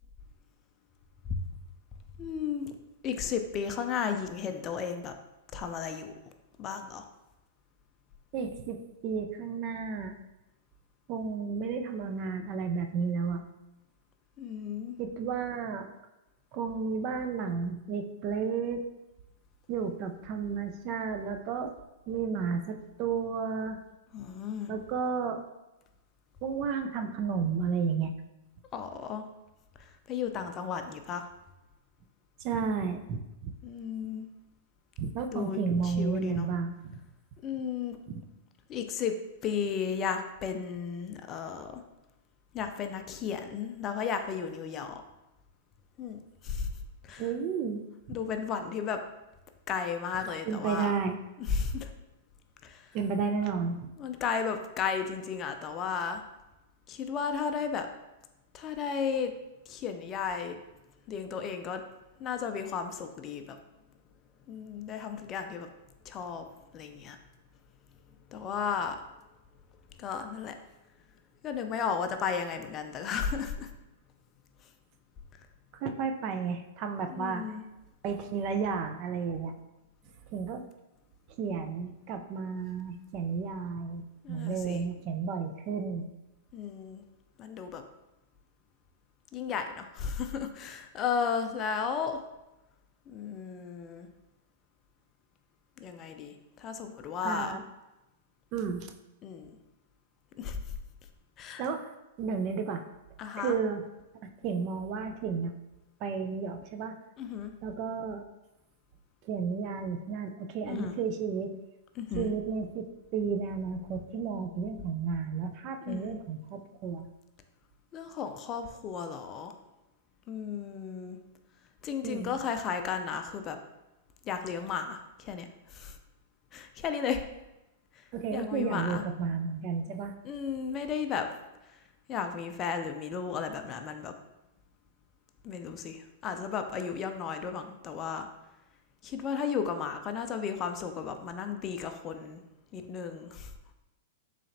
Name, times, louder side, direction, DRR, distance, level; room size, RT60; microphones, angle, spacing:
voice 1, 2.2-2.7 3.0-5.1 5.5-6.1 6.6-7.1 14.4-15.0 24.1-24.7 28.7-29.2 29.8-31.3 33.6-34.3 35.3-36.5 37.4-38.0 38.7-39.2 39.4-41.8 42.5-45.0 46.0-46.7 47.0-47.3 48.1-49.0 49.7-50.9 51.4-51.9 52.6-52.9 54.0-56.2 56.9-57.9 58.5-59.3 59.7-60.6 61.1-61.8 62.2-63.6 64.5-65.7 66.1-66.4 66.7-67.2 68.3-69.0 70.0-70.6 71.4-73.7 77.1-77.6 84.2-84.8 86.5-87.0 87.4-87.8 89.3-92.2 93.1-94.1 95.8-97.6 99.2-99.6 100.4-100.6 101.4-101.6 103.2-103.6 107.2-107.5 110.7-111.0 112.0-112.3 115.8-116.0 117.9-119.6 120.3-121.2 121.8-123.6 124.2-126.0 126.5-127.2 128.0-129.0 130.2-131.3 131.7-131.8 132.1-134.1 135.4-138.3 139.0-142.4 142.7-143.5, left 6 dB, 35° left, 6 dB, 0.4 m, -34 dB
voice 2, 8.3-10.1 11.1-13.4 15.0-15.9 16.5-18.9 19.7-21.7 22.1-23.8 24.7-25.4 26.4-28.1 32.4-33.5 35.0-37.0 47.2-47.8 50.5-51.1 52.9-53.9 75.7-77.5 78.0-79.5 80.3-80.6 81.4-86.1 97.2-97.6 98.5-98.9 101.6-101.9 102.2-102.8 103.4-103.8 104.2-105.5 106.0-106.9 107.6-108.2 109.2-111.5 112.1-117.1 122.0-122.4 128.1-130.1, right 5 dB, 45° right, 7 dB, 0.3 m, -32 dB
3.9 x 3.2 x 2.6 m, 0.97 s
hypercardioid pair, 110°, 0 cm